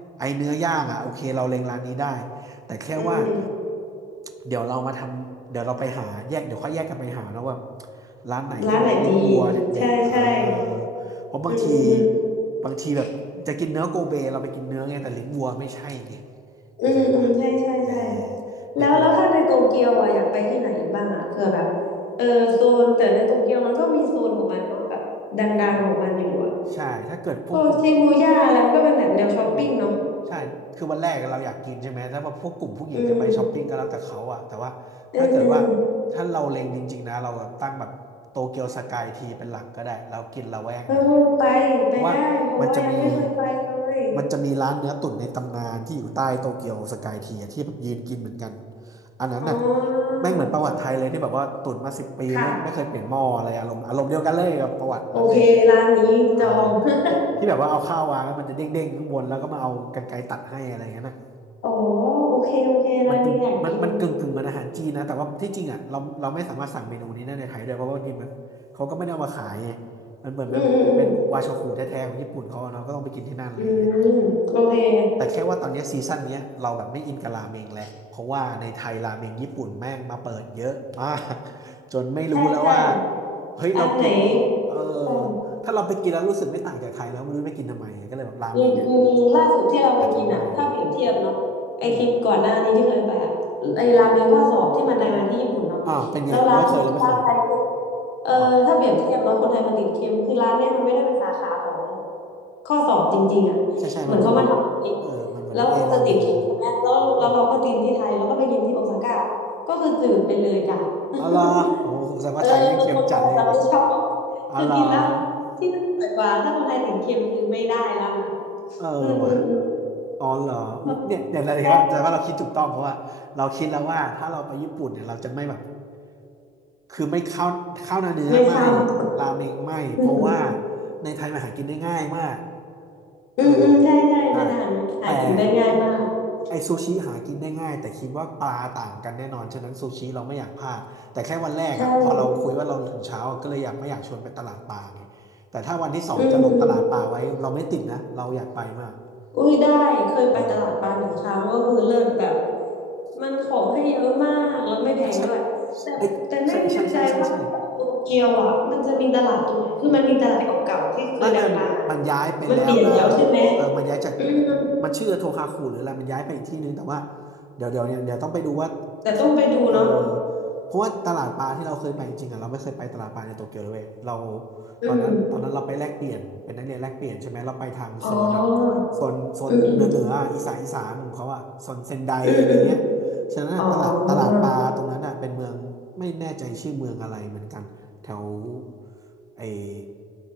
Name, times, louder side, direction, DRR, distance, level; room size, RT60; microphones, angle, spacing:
voice 1, 0.2-3.3 4.4-7.6 8.2-12.1 12.6-16.2 17.0-17.1 17.9-18.4 18.8-19.2 25.6-25.7 26.7-27.8 29.4-29.7 30.3-34.8 35.2-35.7 36.1-37.9 38.3-40.9 42.0-42.2 42.6-43.3 44.1-48.6 49.2-49.6 50.2-55.4 56.4-56.7 57.1-61.2 63.1-68.3 68.7-69.8 70.2-70.7 71.0-73.9 75.2-83.0 83.6-84.4 84.7-85.3 85.6-88.8 90.3-90.6 91.8-92.0 95.8-97.2 98.4-98.5 103.8-104.5 105.0-106.3 107.2-107.3 111.2-113.6 114.5-115.3 118.8-119.4 120.2-125.6 126.9-128.8 129.1-130.6 131.0-132.4 133.4-133.7 134.3-134.5 135.1-135.5 136.5-145.1 145.5-149.0 150.3-150.7 155.0-155.3 155.7-157.5 161.2-163.2 163.6-164.2 164.8-167.1 167.6-168.8 169.7-170.2 170.7-174.5 174.9-178.4 179.0-182.8 183.3-187.7 188.0-188.7 189.4-189.9, right 4 dB, 20° right, 9 dB, 0.5 m, -28 dB
voice 2, 2.9-3.4 8.5-9.4 9.8-10.6 11.5-12.0 16.8-18.2 18.7-21.7 22.2-25.0 25.3-26.5 27.5-30.0 32.9-33.4 35.1-35.8 40.9-44.2 49.4-50.5 52.3-52.5 55.1-57.2 61.6-64.0 70.5-71.1 73.6-75.1 77.8-77.9 82.3-83.0 83.7-84.4 85.1-85.3 88.5-91.4 91.8-93.3 93.6-95.8 96.3-97.6 98.2-102.0 102.6-103.6 103.9-105.0 105.5-106.2 106.6-109.3 109.7-110.9 111.1-111.5 112.4-114.0 114.6-115.1 115.6-118.3 119.0-119.6 120.8-120.9 121.6-121.8 128.3-128.8 130.0-130.3 133.4-136.1 141.8-142.2 146.1-146.7 149.3-152.4 153.1-155.4 155.9-156.0 156.3-161.9 162.5-163.6 164.2-164.7 169.0-169.9 174.8-175.3 178.0-178.8 179.5-179.9 182.2-182.7 183.6-184.5, left 2 dB, 85° left, 0 dB, 1.4 m, -19 dB
11.5 x 4.6 x 3.4 m, 2.7 s
cardioid pair, 110°, 17 cm